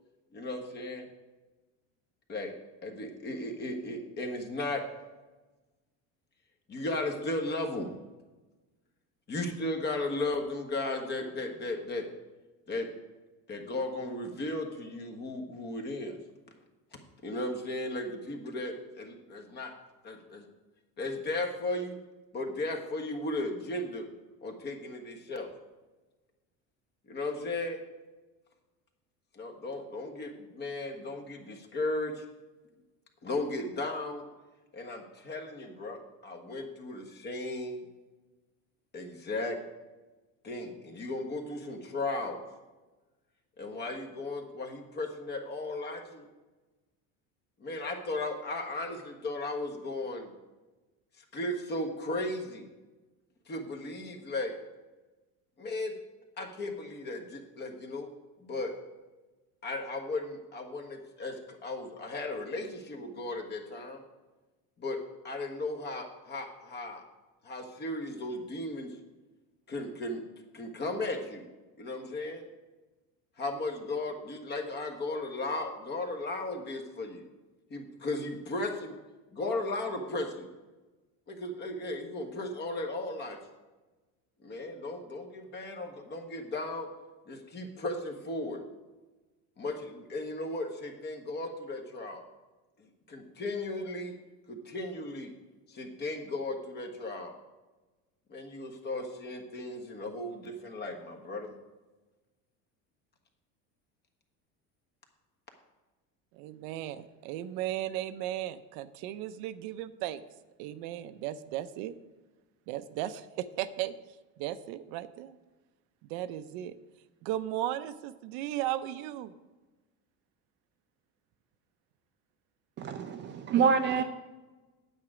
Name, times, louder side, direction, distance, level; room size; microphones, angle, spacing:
voice 1, 0.3-1.1 2.3-2.5 2.8-4.8 6.7-7.9 9.3-12.0 12.7-12.9 13.5-16.2 17.2-19.7 20.0-20.5 21.0-22.0 22.3-24.1 24.4-25.5 27.1-27.8 29.3-32.2 33.2-34.2 34.7-37.8 38.9-39.6 40.4-42.4 43.6-46.3 47.6-50.3 51.3-52.6 53.5-54.5 55.6-55.9 56.4-58.1 58.4-58.7 59.6-64.0 64.8-65.0 65.2-67.0 67.4-68.9 69.7-70.2 70.5-71.4 71.8-72.4 73.4-77.2 77.7-78.9 79.3-80.5 81.3-83.4 84.4-86.9 87.3-88.6 89.6-92.2 93.1-94.2 94.5-95.3 95.7-97.3 98.3-101.5, left 2 dB, 30° left, 1.4 m, -35 dB
voice 2, 106.4-110.2 110.6-111.9 112.7-113.9 114.4-115.3 116.1-116.7 117.2-119.3, right 13 dB, 80° right, 0.7 m, -36 dB
voice 3, 122.8-124.0, right 6 dB, 35° right, 0.5 m, -26 dB
8.9 x 8.8 x 5.0 m
cardioid pair, 150°, 34 cm